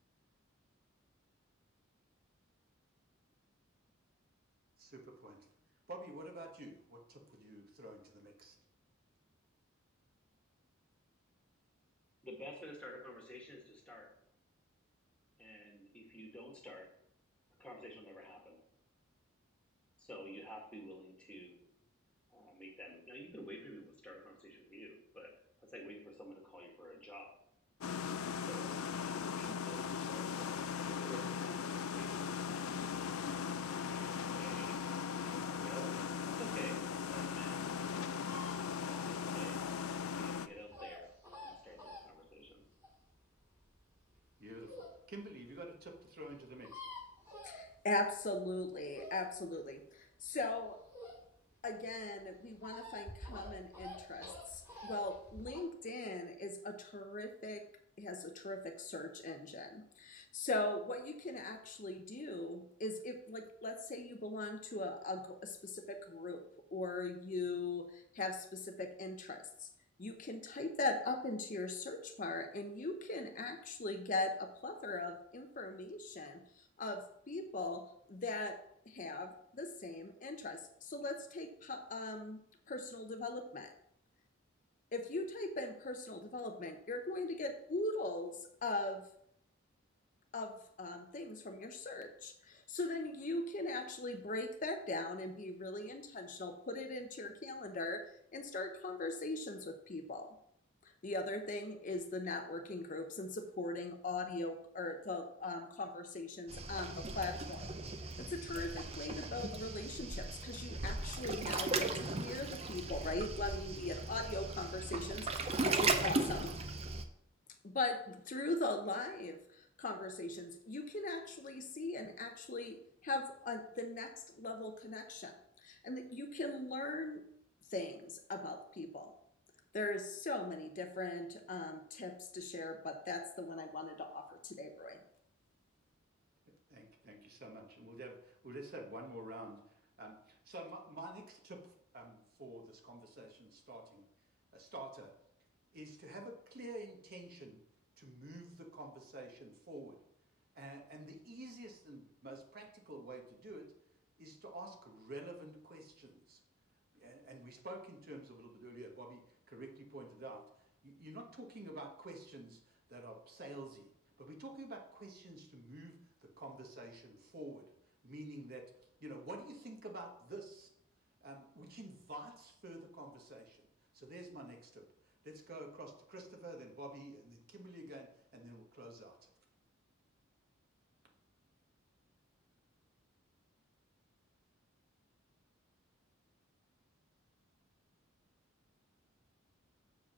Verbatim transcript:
Super point. Bobby, what about you? What tip would you throw into the mix? The best way to start a conversation is to start. And if you don't start, a conversation will never happen. So you have to be willing to uh, make that move. Now, you can wait for people to start a conversation with you, but that's like waiting for someone to call you for a job. Beautiful. Kimberly, have you got a tip to throw into the mix? Absolutely, absolutely. So again, we want to find common interests. Well, LinkedIn is a terrific, has a terrific search engine. So what you can actually do is, if, like, let's say you belong to a, a, a specific group or you have specific interests. You can type that up into your search bar and you can actually get a plethora of information of people that have the same interests. So let's take um, personal development. If you type in personal development, you're going to get oodles of, of um, things from your search. So then you can actually break that down and be really intentional, put it into your calendar, and start conversations with people. The other thing is the networking groups and supporting audio or the um, conversations on the platform. It's a terrific way to build relationships because you actually now get to hear the people, right? Whether you be at audio conversations, which is awesome. But through the live conversations, you can actually see and actually have a, the next level connection, and that you can learn things about people. There's so many different um, tips to share, but that's the one I wanted to offer today, Roy. Thank, thank you so much. And we'll have, we'll just have one more round. Um, so my, my next tip um, for this conversation starting, a starter, is to have a clear intention to move the conversation forward. And, and the easiest and most practical way to do it is to ask relevant questions. And, and we spoke in terms of a little bit earlier, Bobby correctly pointed out, you, you're not talking about questions that are salesy, but we're talking about questions to move the conversation forward, meaning that, you know, what do you think about this? Um, which invites further conversation. So there's my next tip. Let's go across to Christopher, then Bobby, and then Kimberly again, and then we'll close out.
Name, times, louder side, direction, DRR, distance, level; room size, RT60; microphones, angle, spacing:
voice 1, 4.8-5.5 5.9-8.6 44.4-46.8 136.7-144.0 144.5-145.1 145.7-147.6 148.0-150.0 150.5-153.7 154.2-156.4 156.9-163.9 164.2-167.7 168.0-170.7 171.2-173.7 173.9-179.3, right 1 dB, 45° right, 3 dB, 1.3 m, -50 dB
voice 2, 12.2-14.1 15.4-16.9 17.6-18.6 20.0-21.7 22.3-25.3 25.6-27.4 28.4-32.9 33.3-34.8 35.1-35.9 36.3-38.3 38.7-41.1 41.4-42.6, equal, 5° left, -1 dB, 1.7 m, -52 dB
sound 1, 27.8-40.5, left 6 dB, 85° left, 0.5 m, -39 dB
sound 2, 36.5-45.0 45.5-45.6 45.8-45.9 46.0-46.1 46.3-48.2 48.5-51.5 51.9-55.6, left 1 dB, 10° right, 2.2 m, -50 dB
voice 3, 47.4-50.8 51.6-57.6 58.0-66.4 66.7-69.7 70.0-77.0 77.3-77.8 78.1-78.6 78.9-82.4 82.7-83.7 84.9-89.0 90.3-98.0 98.3-100.3 100.8-107.7 108.2-116.5 117.6-125.3 125.6-127.2 127.7-129.1 129.7-135.0, left 2 dB, 40° left, 5 dB, 0.7 m, -40 dB
Waves surf, 106.5-117.0, right 3 dB, 30° right, 0.6 m, -38 dB
7.3 x 4.9 x 6.0 m, 0.73 s
head